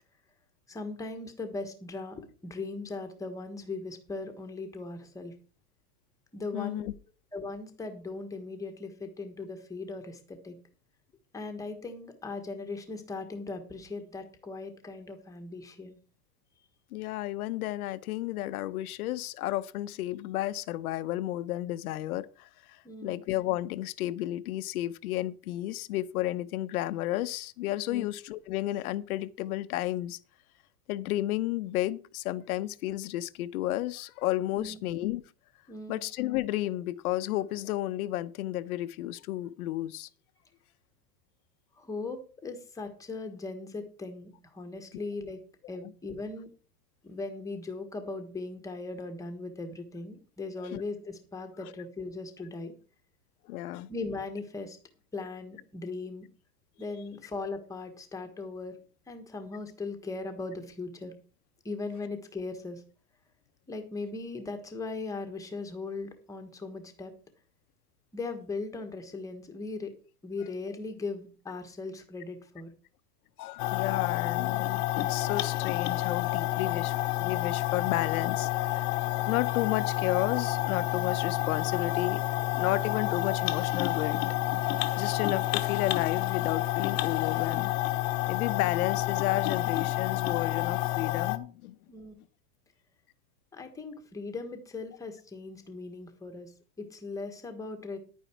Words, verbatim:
Sometimes the best dra- dreams are the ones we whisper only to ourselves. The one Mm-hmm. the ones that don't immediately fit into the feed or aesthetic. And I think our generation is starting to appreciate that quiet kind of ambition. Yeah, even then, I think that our wishes are often shaped by survival more than desire. Like we are wanting stability, safety, and peace before anything glamorous. We are so Mm. used to living in unpredictable times that dreaming big sometimes feels risky to us, Mm. almost naive. But Mm. still, we dream because hope is the only one thing that we refuse to lose. Hope is such a Gen Z thing. Honestly, like ev- even when we joke about being tired or done with everything, there's always this spark that refuses to die. Yeah. We manifest, plan, dream, then fall apart, start over, and somehow still care about the future, even when it scares us. Like maybe that's why our wishes hold on so much depth. They have built on resilience we re- we rarely give ourselves credit for. Yeah, and it's so strange how deeply wish we wish for balance. Not too much chaos, not too much responsibility, not even too much emotional weight. Just enough to feel alive without feeling overwhelmed. Maybe balance is our generation's version of freedom. Mm. I think freedom itself has changed meaning for us. It's less about re-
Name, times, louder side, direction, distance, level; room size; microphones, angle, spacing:
voice 1, 0.7-5.3 6.3-6.9 7.3-10.5 11.3-15.9 22.8-23.1 27.9-28.1 34.5-34.8 35.7-36.0 41.8-45.4 45.7-46.5 47.0-52.7 53.9-54.8 55.1-56.3 56.8-58.8 59.1-61.1 61.6-62.8 63.7-67.1 68.1-69.9 70.2-72.7 91.9-92.2 93.5-98.0, left 3 dB, 5° left, 1.4 m, -39 dB
voice 2, 6.5-6.9 16.9-30.2 30.9-35.2 35.9-40.1 45.8-45.9 50.6-50.8 51.6-51.7 53.4-53.9 73.4-79.0 79.3-82.2 82.5-84.2 84.9-87.7 88.3-91.8, left 15 dB, 65° left, 0.9 m, -32 dB
sound 1, 73.6-91.4, left 17 dB, 40° left, 1.1 m, -29 dB
10.5 x 9.3 x 4.5 m
supercardioid pair, 165°, 47 cm